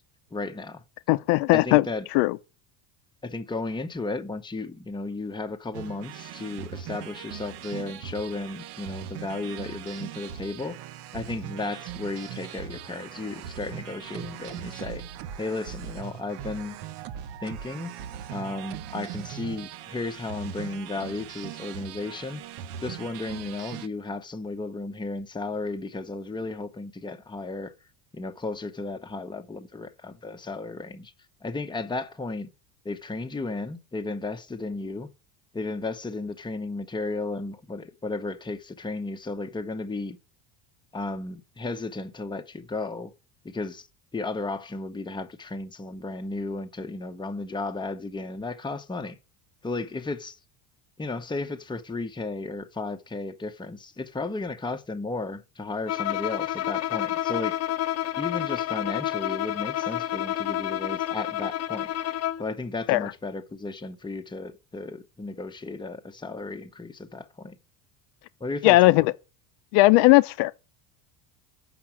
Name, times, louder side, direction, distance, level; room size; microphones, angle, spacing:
voice 1, 0.3-0.8 1.5-2.1 3.2-10.8 11.1-15.0 15.4-16.8 17.4-17.9 18.3-22.4 22.8-27.7 28.1-31.1 31.4-32.5 32.8-35.1 35.5-40.2 40.9-43.1 43.4-43.9 44.1-49.2 49.6-50.4 51.0-57.6 58.2-61.9 62.4-67.6 68.4-68.9, left 3 dB, 10° left, 1.0 m, -34 dB
voice 2, 1.1-1.8 2.1-2.4 62.9-63.1 68.6-69.1 69.7-70.5, left 19 dB, 70° left, 0.8 m, -18 dB
sound 1, 5.7-23.9, right 10 dB, 65° right, 1.1 m, -40 dB
Bowed string instrument, 55.9-62.5, left 12 dB, 35° left, 0.5 m, -29 dB
7.5 x 6.0 x 7.3 m
supercardioid pair, 115°, 46 cm